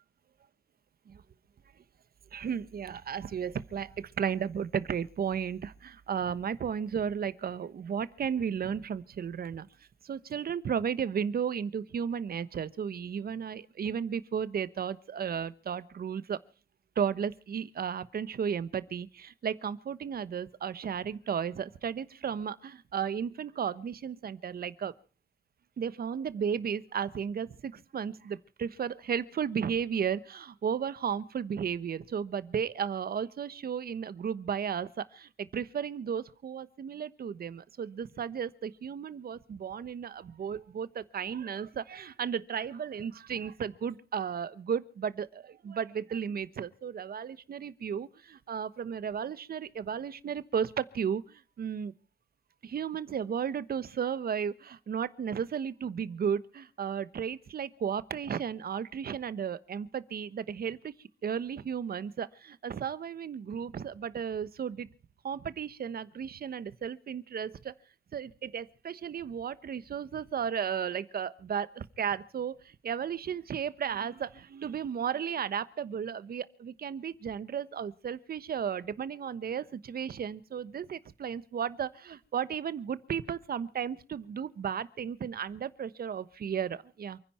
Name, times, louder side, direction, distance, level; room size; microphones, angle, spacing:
voice 1, 2.3-9.7 10.0-16.4 16.9-24.9 25.8-51.9 52.6-60.9 61.2-64.9 65.2-67.7 68.1-87.2, right 7 dB, 60° right, 1.2 m, -34 dB
28.5 x 10.5 x 4.4 m
wide cardioid pair, 120°, 17 cm